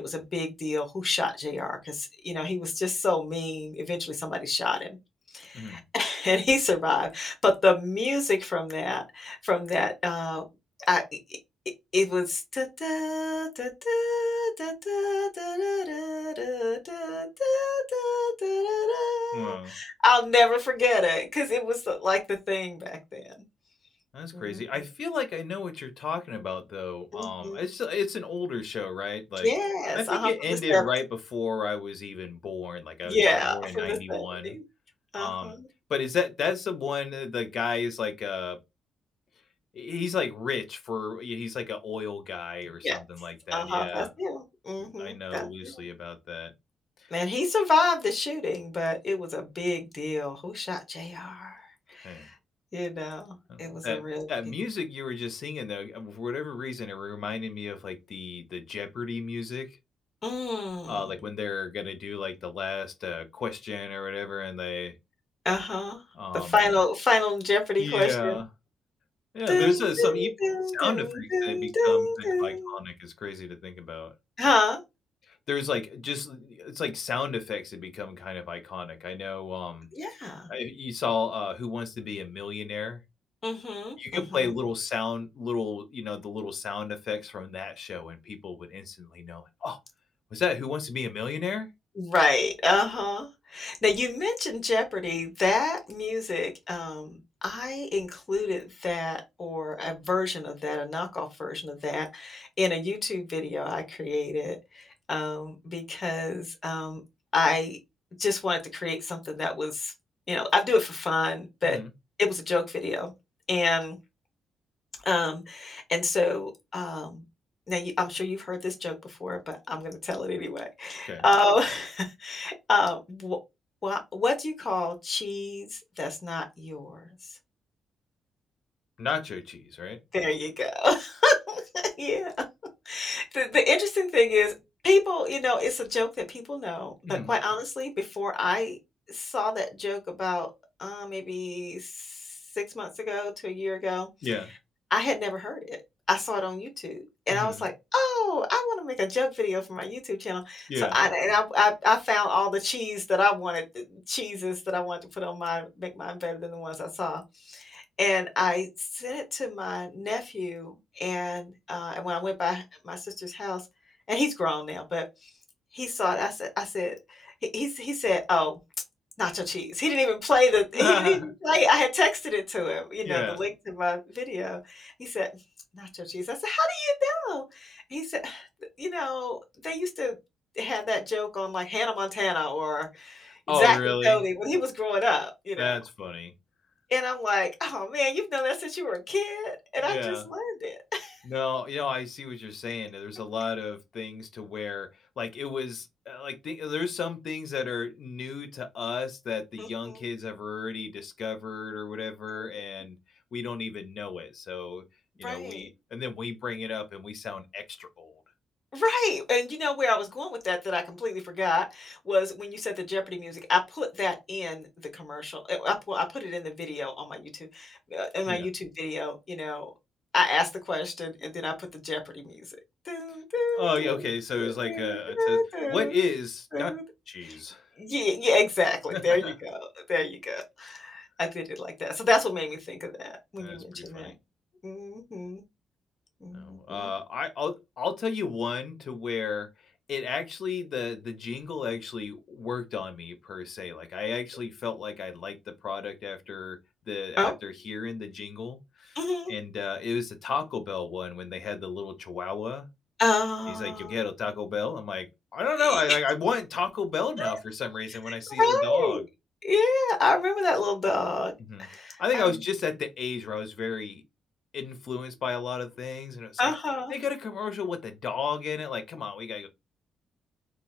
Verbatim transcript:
It was a big deal who shot J.R. 'cause, you know, he was just so mean, eventually somebody shot him, Mhm. and he survived, but the music from that from that, uh, I i i i it was Wow. I'll never forget it 'cause it was, uh, like the thing back then. That's crazy. I Mhm. feel like I know what you're talking about, though, um, Mhm. it's a it's an older show, right? Like, I Yes, think uh-huh, it from the ended right seventies. before I was even born, like, I was I was Yeah, born in from the ninety one, seventies. Uh-huh. um, but is that that's the one, uh, the guy is like, uh he he's, like, rich for yeah, he's like a oil guy or Yes, something like that, uh-huh, yeah. that's him. I Mhm, know that's loosely him. about that. And he survived the shooting, but it was a big deal, "Who shot J.R.?" Hey. You know, Uh, it was a that real that big music you were just singing, though, uh, for whatever reason, it reminded me of, like, the the Jeopardy music. Uh, like, Mm. when they're gonna do, like, the last, uh, question or whatever, and they Uh-huh, the um final final Jeopardy question. Yeah. Yeah, there's, uh, some even sound effects that become kind of iconic, it's crazy to think about. Huh? There's, like, just it's like sound effects that become kind of iconic. I know, um, Yeah. I you saw, uh, Who Wants to Be a Millionaire? Mhm, You could play mhm. little sound little you know, the little sound effects from that show, and people would instantly know, "Oh, was that Who Wants to Be a Millionaire?" Right, uh-huh. Now you mentioned Jeopardy, that music, um, I included that or a version of that, a knockoff version of that, in a YouTube video I created, um, because, um, I just wanted to create something that was you know, I do it for fun, but Mhm. it was a joke video, and um, and so, um now you I'm sure you've heard this joke before, but I'm gonna tell it anyway. 'Kay. Uh, uh, wha wha what do you call cheese that's not yours? Nacho cheese, right? There you go. Yeah. The the interesting thing is people you know, it's a joke that people know, but Mhm. quite honestly, before I saw that joke about, uh, maybe six months ago to a year ago, Yeah. I had never heard it. I saw it on YouTube, and I was Mhm. like, "Oh, I wanna make a joke video for my YouTube channel." So Yeah. I and I I I found all the cheese that I wanted the cheeses that I wanted to put on mine, make mine better than the ones I saw, and I sent it to my nephew, and, uh, and when I went by my sister's house and he's grown now, but he saw it, I said I said he he s he said, "Oh, nacho cheese." He didn't even play the he didn't even play I had texted it to him, you know, the Yeah. link to my video. He said, "Nacho cheese." I said, "How do you know?" He said, "You know, they used to have that joke on, like, Hannah Montana or Oh, Zack and really? Cody when he was growing up," you know? That's funny. And I'm like, "Oh, man, you've known that since you were a kid?" And I just Yeah. learned it. No, you know, I see what you're saying, there's a lot of things to where like, it was, uh, like, the there's some things that are new to us that the young Mhm. kids have already discovered or whatever, and we don't even know it, so, you know, Right. we and then we bring it up and we sound extra old. Right, and you know where I was going with that, that I completely forgot, was when you said the Jeopardy music, I put that in the commercial, uh, I pu I put it in the video on my YouTube uh, in my Yeah. YouTube video, you know, I asked the question, and then I put the Jeopardy music. Oh, yeah, okay, so it's like a a t "What is nacho cheese?" Yeah, yeah, exactly, there you go, there you go. I did it like that, so that's what made me think of that when you That's pretty mentioned that. funny. Mhm. No, Mhm. uh, I I'll I'll tell you one to where it actually the the jingle actually worked on me per se, like, I actually felt like I liked the product after the Oh. after hearing the jingle, Mhm. and, uh, it was the Taco Bell one when they had the little chihuahua. He's like, "Yo Oh. quiero Taco Bell?" I'm like, "I don't know, I I I want Taco Bell now for some reason when I see the Right, dog." yeah, I remember that little dog. Mhm. I think I was Um just at the age where I was very influenced by a lot of things, and it's like, Uh-huh. "They got a commercial with a dog in it, like, come on, we gotta go"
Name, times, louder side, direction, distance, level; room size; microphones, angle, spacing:
voice 1, 0.0-5.0 5.3-10.4 10.8-11.0 11.9-23.2 24.3-24.6 27.1-27.6 29.4-30.9 33.0-34.6 35.1-35.7 42.8-43.0 43.5-45.8 47.1-52.3 52.7-54.3 60.2-61.0 65.4-66.0 66.4-68.4 69.5-72.8 74.4-74.8 80.0-80.5 83.4-84.2 92.0-107.0 107.3-107.8 108.2-109.9 110.3-111.8 112.2-113.1 113.5-114.0 115.0-117.2 117.7-123.4 123.8-127.0 130.1-132.3 132.9-134.5 134.8-138.8 139.1-140.5 140.8-142.2 142.6-144.1 144.9-145.8 146.1-158.7 158.9-163.6 164.1-165.0 165.7-168.6 169.2-175.3 175.7-178.5 178.8-180.2 180.6-185.7 186.9-191.2 199.6-200.0 205.2-205.7 208.7-214.7 214.9-219.7 220.1-222.4 222.9-226.1 226.5-226.8 227.2-227.4 227.8-229.6 229.9-234.1 234.6-235.4 236.2-236.9 247.2-247.3 248.9-249.3 253.0-254.0 255.6-255.8 257.2-257.4 258.3-259.0 259.4-261.3 261.6-262.3 266.4-267.0, left 3 dB, 30° left, 1.0 m, -28 dB
voice 2, 19.3-19.7 24.1-29.5 29.9-31.0 31.3-34.5 35.2-35.5 35.9-38.6 39.7-44.1 44.8-46.5 52.0-52.3 53.5-59.7 60.9-64.9 66.1-66.6 67.8-68.4 69.3-70.3 70.7-72.1 72.4-74.1 75.3-83.0 84.0-89.8 90.3-91.7 111.6-111.9 121.0-121.2 129.0-130.0 137.1-137.3 144.2-144.5 147.3-147.6 150.7-151.0 170.8-171.3 173.0-173.4 183.5-184.2 185.6-186.3 189.8-190.3 191.2-194.9 195.2-203.0 203.3-204.8 205.2-208.1 218.3-218.5 223.5-225.4 225.7-226.7 227.1-227.6 228.9-229.3 233.4-234.1 236.3-239.5 239.9-245.4 245.6-246.6 246.9-249.0 249.3-252.7 253.5-259.1 261.5-264.0 264.5-266.5 266.9-269.5, left 6 dB, 55° left, 0.7 m, -32 dB
3.9 x 2.4 x 2.6 m
cardioid pair, 130°, 0 cm